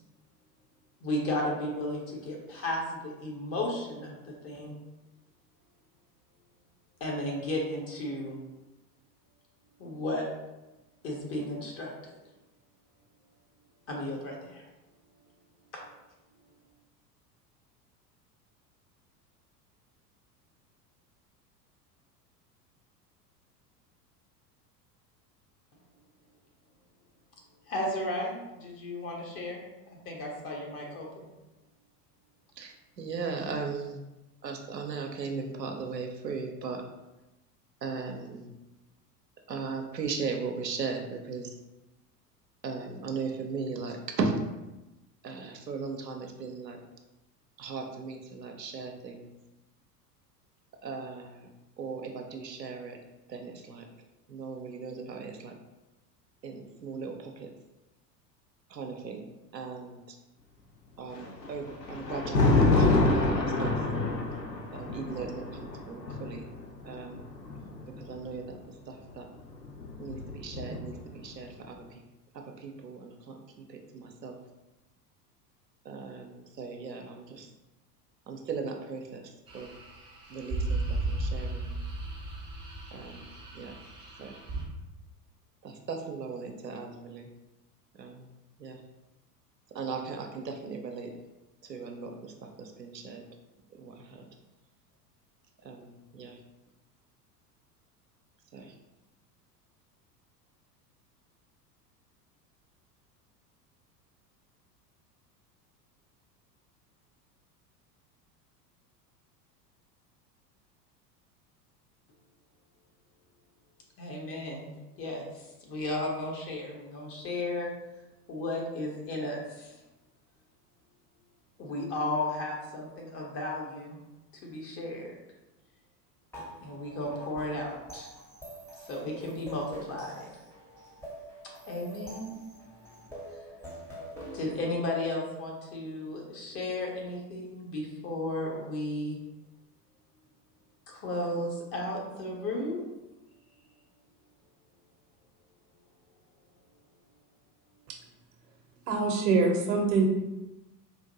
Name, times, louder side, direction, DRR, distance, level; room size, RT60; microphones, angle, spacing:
voice 1, 1.0-4.8 7.0-8.4 9.8-10.2 11.0-12.1 13.9-14.6 15.7-15.8 27.7-29.6 30.0-31.3 114.0-117.7 118.3-119.8 121.6-124.0 124.4-125.1 126.6-128.1 128.8-130.3 131.6-132.5 134.3-139.2 140.9-142.8, left 1 dB, 30° left, -1 dB, 0.9 m, -34 dB
voice 2, 32.6-34.0 34.4-36.8 37.8-38.5 39.5-41.6 42.6-44.4 45.2-46.8 47.6-49.4 50.8-51.5 51.8-53.0 53.3-53.9 54.3-55.6 56.4-57.5 58.7-60.2 61.0-63.8 64.8-66.5 66.8-67.3 67.9-69.3 70.0-72.0 72.3-74.4 75.8-77.5 78.3-79.8 80.3-81.7 82.9-83.3 83.5-83.8 84.2-84.4 85.6-87.3 87.9-88.8 89.7-91.2 91.6-93.2 93.7-94.2 95.6-96.4 98.5-98.7, right 4 dB, 85° right, 3 dB, 0.6 m, -38 dB
Thunder, 61.1-68.3 69.4-71.1, left 2 dB, 85° left, 0.7 m, -28 dB
metallic creak with reverb, 79.5-84.6, right 2 dB, 10° right, 0.3 m, -35 dB
sound 1, 126.3-134.7, equal, 5° left, 0.8 m, -46 dB
voice 3, 148.9-150.1, right 4 dB, 50° right, 2 dB, 0.8 m, -24 dB
4.2 x 2.5 x 2.6 m, 1.0 s
figure-of-eight pair, 80°, 49 cm